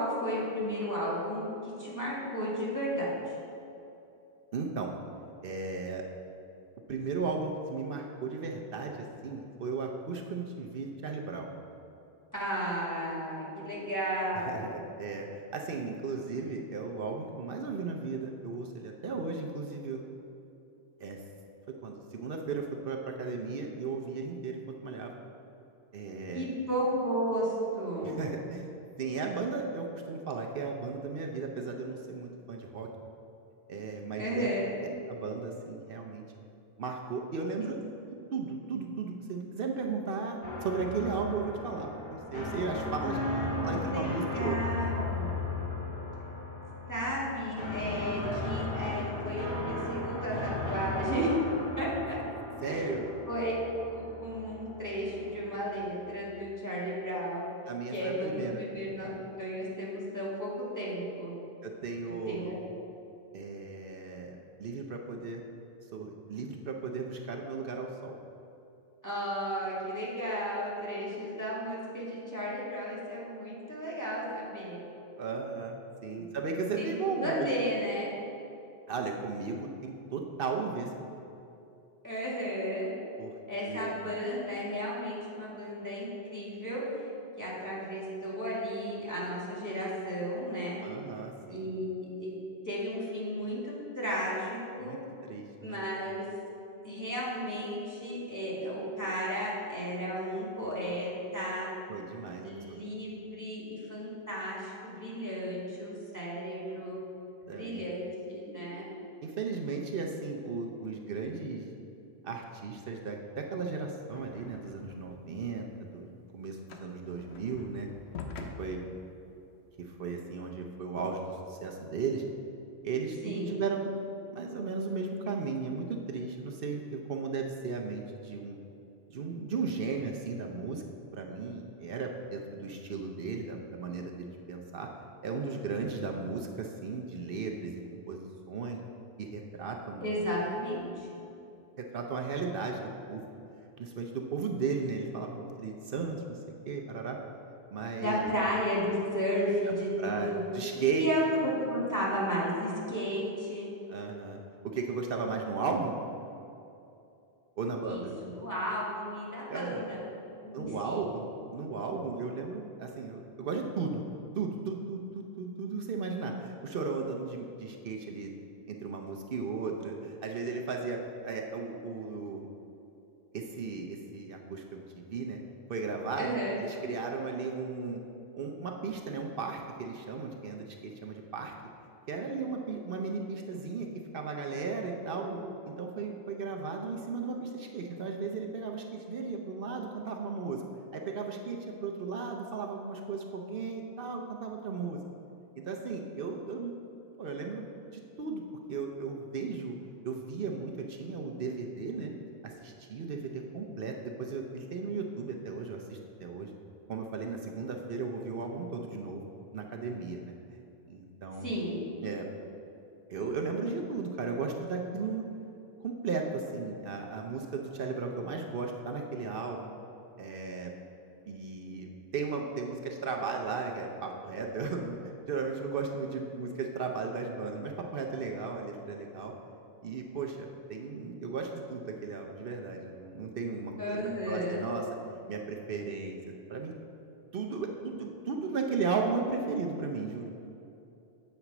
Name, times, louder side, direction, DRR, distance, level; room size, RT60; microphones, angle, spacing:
voice 1, 0.0-3.3 12.3-14.7 26.3-28.2 34.2-34.7 43.0-45.3 46.9-51.3 51.8-52.2 52.6-52.9 53.3-53.5 53.9-57.4 57.9-59.1 59.4-61.3 62.1-62.6 69.0-74.8 76.1-76.2 76.8-78.1 82.0-82.9 83.5-86.9 87.4-90.8 91.5-92.3 92.7-95.0 95.6-96.2 96.8-101.7 102.4-107.0 107.5-108.9 123.2-123.5 140.0-141.1 148.0-150.4 151.0-153.7 157.8-160.0 160.4-161.1 176.2-176.6 185.2-185.4 211.4-211.8 233.8-234.6, equal, 20° left, -6 dB, 1.9 m, -33 dB
voice 2, 4.5-4.9 5.4-6.0 6.9-11.5 14.3-20.0 21.0-21.2 21.8-25.1 25.9-26.5 28.0-32.9 33.7-34.5 35.1-36.2 36.8-37.8 38.3-43.2 43.6-44.6 52.6-53.1 57.7-58.6 61.6-62.5 63.3-65.4 65.9-68.2 75.2-75.7 76.0-77.5 78.9-81.1 83.2-83.3 83.7-83.9 90.8-91.9 94.8-95.0 95.2-95.9 101.9-102.8 107.5-107.8 109.2-111.6 112.2-117.9 118.6-118.8 119.8-122.2 122.8-123.9 124.3-128.6 129.1-130.8 131.1-134.9 135.2-137.8 138.1-138.8 139.2-140.0 141.8-143.2 143.8-146.4 146.7-147.2 147.7-148.3 150.0-151.0 153.9-154.4 154.7-156.0 157.6-158.1 159.5-159.9 160.5-164.0 164.4-168.3 168.7-172.5 173.3-175.4 175.7-178.0 178.4-181.5 182.1-183.9 184.1-185.3 185.6-190.6 190.9-195.0 195.6-196.7 197.2-197.7 197.9-198.4 198.7-199.8 200.0-202.1 202.4-203.9 204.2-206.5 206.9-209.2 209.5-210.6 210.9-211.5 212.0-212.3 213.1-215.2 215.8-219.8 220.2-220.7 221.3-221.9 222.1-225.0 225.3-229.3 229.8-234.0 234.3-234.8 235.3-236.2 236.5-236.7 237.3-240.3, right 4 dB, 65° right, 2 dB, 0.8 m, -35 dB
sound 1, 40.4-56.3, left 2 dB, 35° left, 1.5 m, -37 dB
sound 2, 114.1-115.2 115.6-120.1, left 4 dB, 90° left, 0.9 m, -46 dB
8.0 x 4.3 x 5.9 m, 2.7 s
omnidirectional pair, 1.0 m